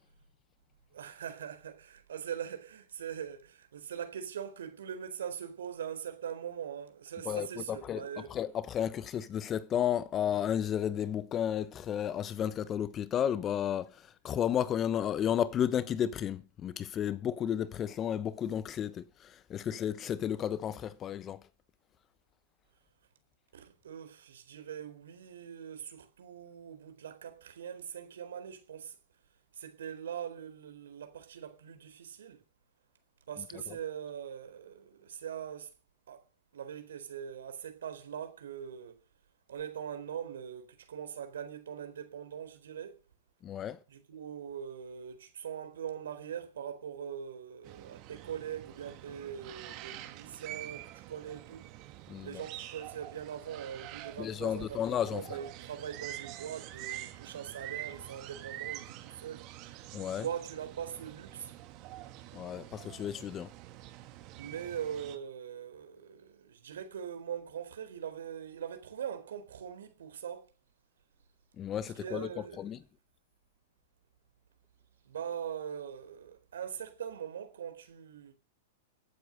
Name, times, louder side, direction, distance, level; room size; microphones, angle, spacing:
voice 1, 0.9-8.3 23.5-29.0 29.5-32.4 33.3-35.7 36.1-36.2 36.5-39.0 39.5-43.0 43.9-51.7 52.2-54.8 55.1-59.5 60.2-61.5 64.4-70.5 71.9-72.6 75.0-78.3, right 8 dB, 80° right, 4.1 m, -42 dB
voice 2, 7.2-21.4 33.7-33.8 43.4-43.8 52.1-52.4 54.2-55.4 59.9-60.3 62.3-63.5 71.6-72.3 72.6-72.8, left 9 dB, 25° left, 1.0 m, -33 dB
sound 1, 47.6-65.2, right 15 dB, 45° right, 1.9 m, -46 dB
15.0 x 9.3 x 6.5 m
hypercardioid pair, 125°, 0 cm